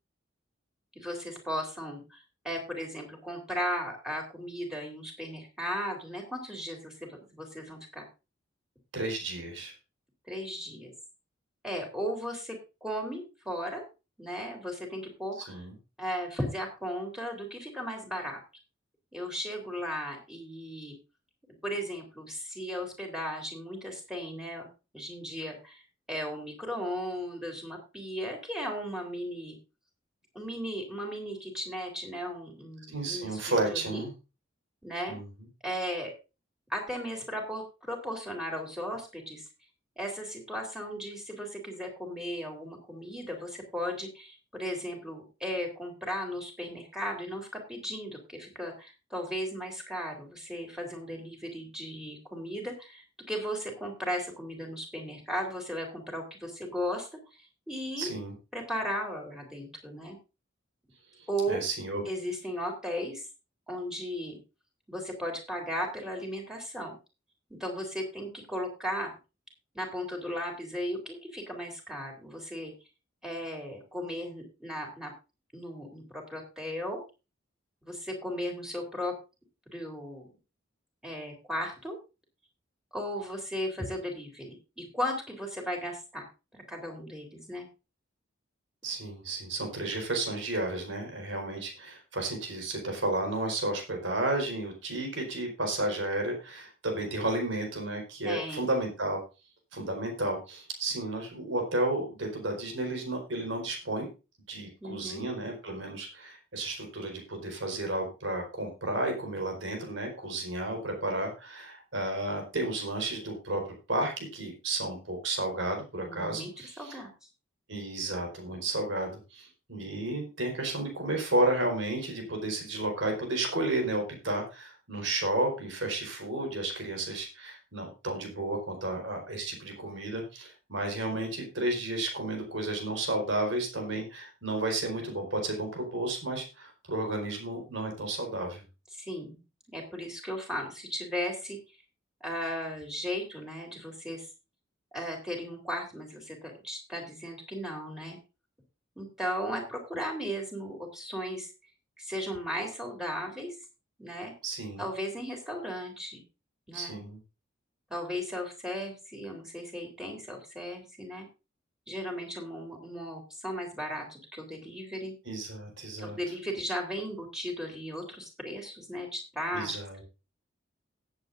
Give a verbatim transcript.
Que vocês possam, eh, por exemplo, comprar a comida em um supermercado, né. Quantos dias você va vocês vão ficar? três dias. três dias. É, ou você come fora, né, você tem que pôr Sim. eh, fazer a conta do que fica mais barato. Eu chego lá e, por exemplo, se a hospedagem muitas têm, né, hoje em dia, é o micro-ondas, uma pia, que é uma mini um mini uma mini kitnet, né, um um Sim, mini sim, um estúdio flat, ali, né. né, Uhum. eh, até mesmo pra por proporcionar aos hóspedes essa situação de se você quiser comer alguma comida, você pode, por exemplo, eh, comprar no supermercado e não ficar pedindo, porque fica talvez mais caro você fazer um delivery de comida, do que você comprar essa comida no supermercado, você vai comprar o que você gosta e Sim. prepará-la lá dentro, né. É, Ou sim, eu existem hotéis onde você pode pagar pela alimentação. Então você tem que colocar na ponta do lápis aí o que que fica mais caro, você, eh, comer na na no no próprio hotel, você comer no seu próprio, eh, quarto, ou você fazer o delivery, e quanto que você vai gastar pra cada um deles, né. Sim, sim, são três refeições diárias, né, é realmente faz sentido isso que você tá falando, não é só hospedagem, o ticket, passagem aérea, também tem o alimento, né, que é Tem. fundamental, fundamental. Sim, nós o hotel dentro da Disney eles não ele não dispõe de cozinha, Uhum. né, pelo menos essa estrutura de poder fazer algo pra comprar e comer lá dentro, né, cozinhar ou preparar. Ah, tem os lanches do próprio parque que são um pouco salgado, por acaso. Muito salgados. Exato, muito salgado. E tem a questão de comer fora realmente, de poder se deslocar e poder escolher, né, optar num shopping, fast food, as crianças não estão de boa quanto a a esse tipo de comida, mas realmente três dias comendo coisas não saudáveis também não vai ser muito bom. Pode ser bom para o bolso, mas para o organismo não é tão saudável. Sim, é por isso que eu falo, se tivesse, hã, jeito, né, de vocês, hã, terem um quarto, mas você tá está dizendo que não, né. Então é procurar mesmo opções que sejam mais saudáveis, né, Sim. talvez em restaurante, né. Sim. Talvez self-service, eu não sei se aí tem self-service, né. Geralmente é uma uma uma opção mais barato do que o delivery. Exato, Que o exato. delivery já vem embutido ali outros preços, né, de taxas. Exato.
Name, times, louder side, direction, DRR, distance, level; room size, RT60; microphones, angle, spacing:
voice 1, 1.0-8.1 10.3-10.9 11.6-12.6 12.8-13.8 14.2-15.7 16.0-18.4 19.1-21.0 21.6-24.7 24.9-29.6 30.4-34.1 34.8-35.2 35.6-36.1 36.7-39.5 40.0-58.1 58.5-60.2 61.3-61.6 62.1-63.3 63.7-64.4 64.9-67.0 67.6-69.1 69.7-72.7 73.2-75.1 75.5-77.0 77.8-79.1 79.7-80.3 81.0-82.0 82.9-86.3 86.5-87.7 98.2-98.7 104.8-105.2 116.0-117.1 138.9-139.4 139.7-141.8 142.2-144.3 144.9-148.2 149.0-151.5 152.0-153.6 154.0-154.3 154.8-156.2 156.7-156.9 157.9-161.3 161.9-165.1 166.0-169.8, equal, 5° right, 1 dB, 3.5 m, -36 dB
voice 2, 8.9-9.7 15.5-15.7 32.9-34.1 35.1-35.3 58.0-58.3 61.5-62.1 88.8-99.2 99.7-104.1 104.5-113.6 113.9-117.0 117.7-138.6 154.4-154.8 156.7-157.2 165.2-166.2 169.5-170.0, right 2 dB, 80° right, 2 dB, 4.6 m, -32 dB
18.0 x 8.2 x 2.6 m, 0.30 s
head